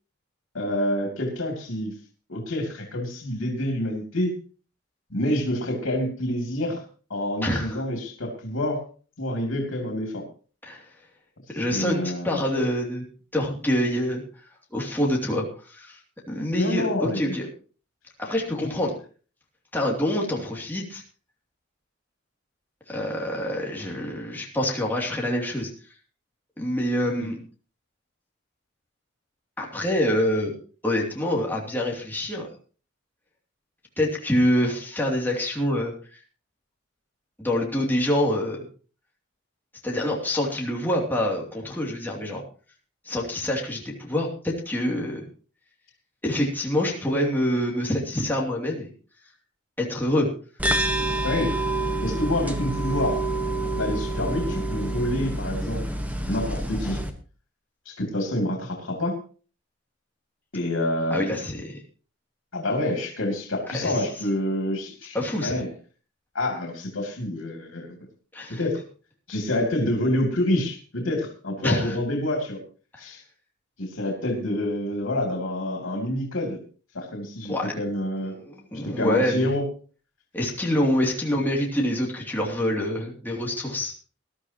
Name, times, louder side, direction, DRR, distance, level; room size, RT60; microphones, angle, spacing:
voice 1, 0.5-1.9 2.3-4.3 5.1-6.8 7.1-8.8 9.2-10.3 11.7-12.4 16.5-17.4 27.2-27.3 51.2-51.5 52.0-53.2 53.7-56.0 56.3-57.0 57.8-59.2 60.5-61.2 62.5-65.7 66.3-68.0 68.5-68.8 69.3-72.6 73.0-73.2 73.8-76.6 76.9-78.3 78.8-79.6, left 1 dB, 85° left, 2 dB, 2.9 m, -27 dB
voice 2, 7.4-7.8 10.6-10.8 11.5-13.0 13.3-14.2 14.7-16.0 16.3-17.5 18.2-19.0 19.7-21.0 22.9-25.7 26.6-27.4 29.6-30.6 30.8-32.5 34.0-35.9 37.4-38.6 39.8-42.4 43.0-45.2 46.2-48.9 49.8-50.3 61.1-61.8 63.7-64.0 65.1-65.5 68.3-68.6 71.6-72.0 72.9-73.0 77.5-77.7 78.2-79.5 80.3-83.9, left 1 dB, 10° left, -2 dB, 2.7 m, -26 dB
sound 1, 50.6-57.1, right 1 dB, 10° right, 1.3 m, -27 dB
20.0 x 12.5 x 3.0 m, 0.38 s
head